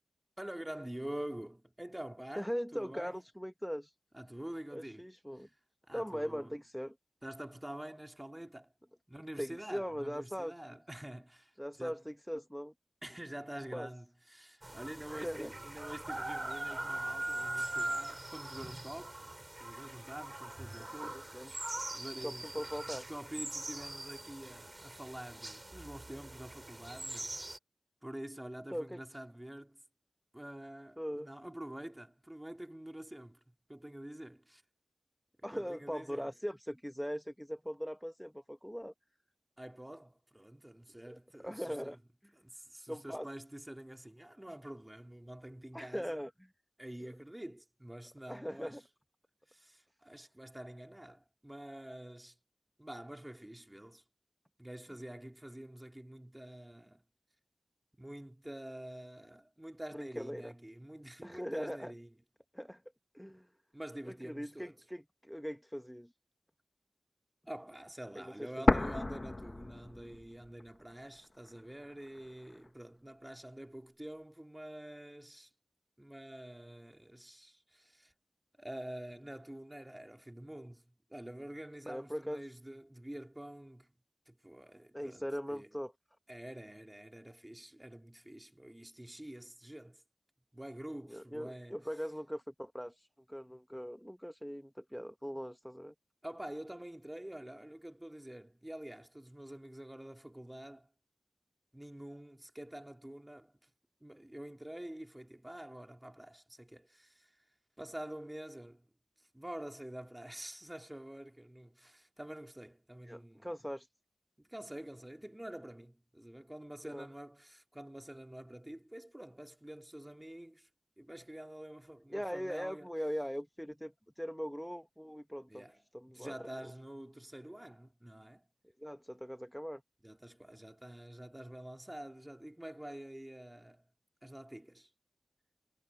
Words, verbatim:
Olha o grande Diogo. Então, pá, Então, tudo bem? Carlos, como é que estás? Está tudo e Estás contigo? fixe, mano? Está Também, mano, tem tudo. que ser. Estás-te a portar bem na escoleta? Na Tem que ser, universidade? Na mas já sabes. universidade. Já Já, sabes, tem que ser, senão já estás grande. esquece. Olha, ainda hoje tive, ainda hoje tive reuniões com uma malta da universidade. Fomos ver os copos. Os dois juntámos, fomos todos a Sempre, todos. sempre. Ver aí Copos não uns, pode uns faltar. copitos e estivemos aqui a, a falar de- dos bons tempos da faculdade, meu. Por isso, olha, até Então, foi o que é que. engraçado ver-te. Ah, ah, não, aproveita, aproveita que me dura sempre. O que eu tenho a dizer. O que eu tenho a Pode durar dizer. sempre, se eu quiser. Se eu quiser, pode durar para sempre a faculdade. iPod, pronto, a não ser. te- Se os, te- pronto, se- se os Não teus pais passo. te disserem assim, ah, não há problema, mantenho-te em casa, aí acredito. Mas se não, eu acho, acho que vai estar enganado. Mas, bah, mas foi fixe vê-los. O gajo fazia aqui, fazíamos aqui muita. Muita, muita asneirinha Brincadeira. aqui, muita, muita asneirinha. Mas divertíamos Acredito. O que, é que, todos. que, é que o que é que tu fazias? O Ah pá, sei que é que lá, olha, vocês eu andei, eu faziam? andei na Tuna, andei, andei na praxe, estás a ver? E pronto, na praxe andei pouco tempo, mas, mas ah, na Tuna era, era o fim do mundo. Olha, Pá, eu organizámos por acaso. torneios de, de beer pong, tipo, eh, É, isso pronto, era mesmo e top. era, era, era, era fixe, era muito fixe, meu, e isto enchia-se de gente, bué grupos, Eu, eu, bué. eu, por acaso nunca fui para praxe. Nunca, nunca, nunca achei muita piada. De longe, estás a ver? Opa, eu também entrei, olha, olha o que eu te vou dizer. E aliás, todos os meus amigos agora da faculdade, nenhum sequer está na tuna. Eu entrei e foi tipo, ah, bora para a praxe, não sei o quê. Passado um mês, eu, bora sair da praxe, se faz favor, que eu não. Também não gostei, também Yeah. não. Cansaste. Cansei, cansei. Tipo, não era para mim. Estás a ver? Quando uma cena Yeah. não é, quando uma cena não é para ti, depois pronto, vais escolhendo os teus amigos e vais criando ali uma, fa- uma Yeah, é, é família. como eu, yeah. Eu prefiro ter, ter o meu grupo e pronto, estamos, Yeah. estamos Tu lá já estás tranquilos. no terceiro ano, não é? Exato, já está quase a acabar. Já estás, qua- já estás, já estás bem lançado. Já... E como é que vai aí a- as laticas?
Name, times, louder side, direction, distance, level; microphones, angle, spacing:
voice 1, 0.4-3.2 4.1-5.1 5.4-5.5 5.9-6.6 7.2-8.7 9.1-12.0 13.0-19.2 19.6-22.7 22.9-27.4 28.0-29.8 30.3-34.6 35.5-36.3 39.6-42.0 42.3-46.2 46.8-48.8 49.5-52.4 52.8-54.0 54.6-57.0 58.0-62.1 63.7-64.8 67.5-75.5 76.0-78.1 78.6-83.9 84.3-85.7 86.3-90.0 90.5-91.9 96.2-100.9 101.7-103.7 104.0-107.3 107.8-108.9 109.3-113.5 114.4-120.7 121.0-122.9 125.5-125.8 126.1-128.5 130.0-133.8 134.2-134.9, right 1 dB, 15° right, 3.0 m, -47 dB
voice 2, 2.4-3.9 4.7-5.5 5.9-7.0 9.4-10.8 11.6-12.7 13.7-13.9 15.1-15.5 21.0-21.5 22.2-23.0 28.7-29.2 31.0-31.3 35.4-38.9 41.4-42.0 42.9-43.3 45.7-46.3 47.0-47.1 48.3-48.8 59.9-60.5 61.2-61.9 62.5-62.8 63.1-63.5 64.1-66.1 68.2-68.8 81.9-82.4 84.9-85.9 91.0-95.9 113.1-113.9 116.8-117.1 122.1-125.6 125.9-126.7 128.8-129.8, equal, ahead, 0.9 m, -40 dB
sound 1, 14.6-27.6, right 2 dB, 35° right, 2.9 m, -42 dB
sound 2, 68.7-70.6 70.9-71.0 71.7-72.7, left 2 dB, 40° left, 0.7 m, -31 dB
wide cardioid pair, 50°, 0 cm